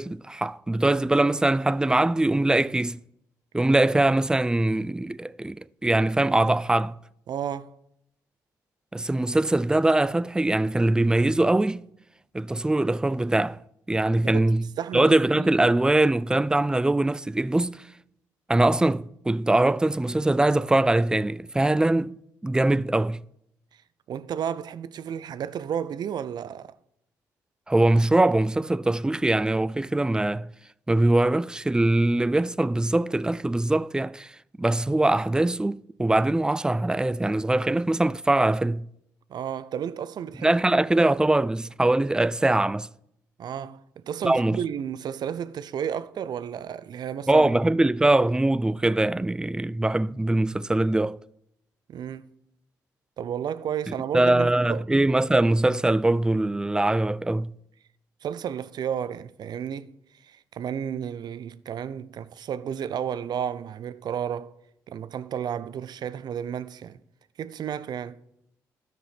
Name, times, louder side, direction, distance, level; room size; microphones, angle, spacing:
voice 1, 0.0-3.0 3.5-7.0 8.9-11.8 12.3-13.6 13.9-14.7 14.9-17.8 18.5-22.1 22.4-23.2 27.7-30.5 30.9-34.3 34.6-38.9 40.4-42.9 44.2-44.6 47.3-51.2 53.9-57.5, right 2 dB, 10° right, 0.3 m, -22 dB
voice 2, 7.3-7.8 14.2-14.5 14.8-15.5 24.1-26.7 39.3-40.6 43.4-47.6 51.9-52.3 53.2-54.9 58.2-60.0 60.2-64.5 64.9-67.0 67.4-68.2, right 8 dB, 60° right, 0.5 m, -32 dB
12.5 x 6.0 x 5.0 m
supercardioid pair, 55°, 8 cm